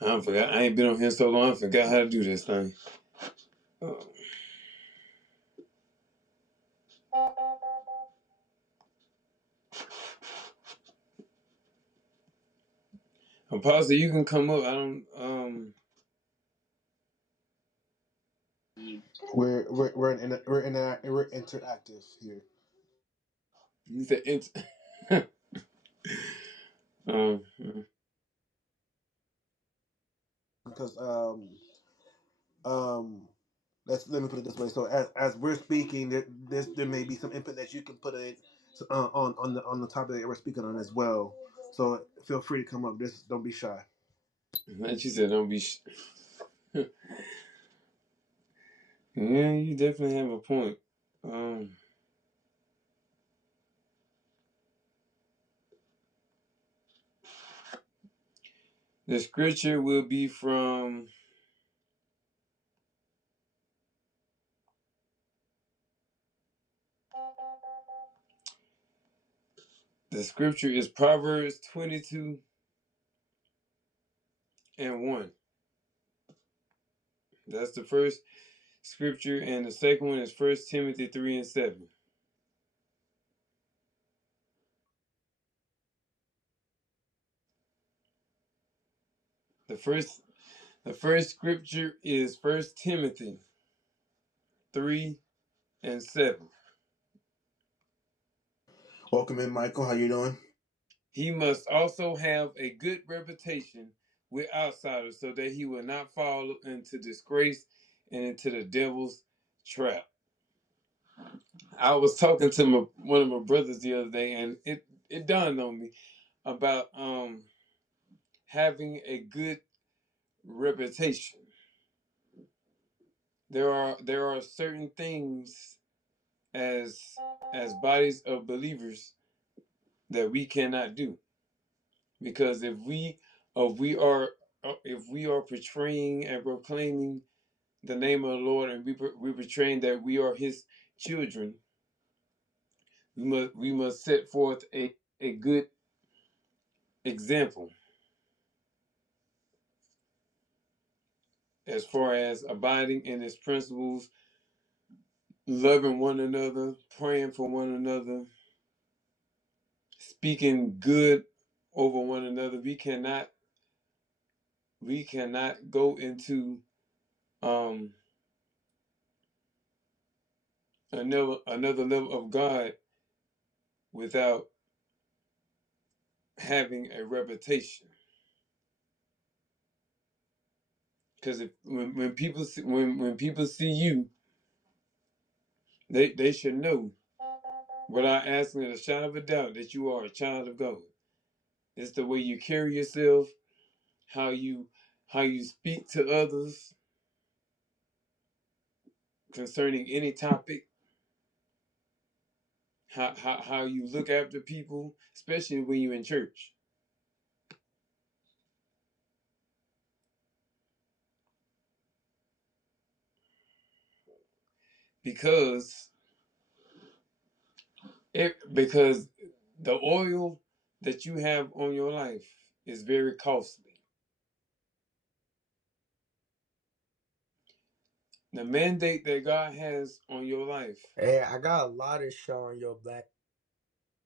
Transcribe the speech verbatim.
I forgot. I ain't been on here so long. I forgot how to do this thing. Oh. Apostle, you can come up. I don't. Um. We're we're we're in a, we're in a, we're interactive here. You said inter. um. Because um um let's let me put it this way. So as as we're speaking, there there, there may be some input that you can put it uh, on on the on the topic that we're speaking on as well. So feel free to come up. Just don't be shy. Like you said, don't be shy. Yeah, you definitely have a point. Um, the scripture will be from the scripture is Proverbs twenty-two and one. That's the first scripture, and the second one is First Timothy three and seven. The first the first scripture is First Timothy three and seven. Welcome in, Michael. How you doing? He must also have a good reputation with outsiders so that he will not fall into disgrace and into the devil's trap. I was talking to my, one of my brothers the other day, and it, it dawned on me about um having a good reputation. There are there are certain things as as bodies of believers that we cannot do, because if we if we are if we are portraying and proclaiming the name of the Lord, and we we portraying that we are His children, we must we must set forth a, a good example as far as abiding in His principles, loving one another, praying for one another, speaking good over one another. We cannot we cannot go into Um, another another level of God without having a reputation. Because if when, when people see, when when people see you, they they should know, without asking a shadow of a doubt, that you are a child of God. It's the way you carry yourself, how you how you speak to others concerning any topic, how, how how you look after people, especially when you're in church. Because it because the oil that you have on your life is very costly. The mandate that God has on your life. Hey, I got a lot of show on your black.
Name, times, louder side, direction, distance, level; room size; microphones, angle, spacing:
voice 1, 0.0-3.3 3.8-5.1 7.1-8.1 9.7-10.7 13.5-15.7 23.9-25.2 25.5-25.6 26.0-26.7 27.1-27.8 44.7-46.4 46.7-47.6 49.1-50.7 51.2-51.7 57.2-57.8 59.1-61.1 67.1-68.1 70.1-72.4 74.8-75.3 77.5-78.5 78.8-81.8 89.7-90.1 90.4-93.4 94.7-95.1 95.8-96.5 101.1-103.9 104.3-107.6 108.1-109.2 109.7-110.0 111.2-111.4 111.7-114.8 115.1-116.2 116.4-117.4 118.5-119.6 120.4-121.3 123.5-125.7 126.5-129.1 130.1-131.1 132.2-133.1 133.6-134.3 134.6-137.2 137.8-140.6 141.0-141.5 143.2-144.9 145.2-145.6 147.0-147.7 151.7-154.1 155.5-158.3 160.0-161.2 161.7-163.3 164.8-166.6 167.4-167.9 170.9-172.7 173.9-174.4 176.4-177.8 181.2-184.1 185.9-186.9 187.2-190.8 191.8-193.3 194.1-194.6 195.1-196.7 199.3-200.6 202.9-204.9 205.3-206.5 215.0-215.8 217.8-219.3 219.6-220.4 220.8-222.2 222.7-223.5 228.3-230.7, right 1 dB, 15° right, 1.0 m, -29 dB
voice 2, 18.8-22.4 30.7-31.6 32.6-33.3 33.9-38.3 38.7-43.8 98.8-100.5, left 2 dB, 20° left, 0.7 m, -32 dB
voice 3, 231.0-233.0, right 4 dB, 40° right, 0.5 m, -30 dB
5.0 x 3.4 x 2.4 m
head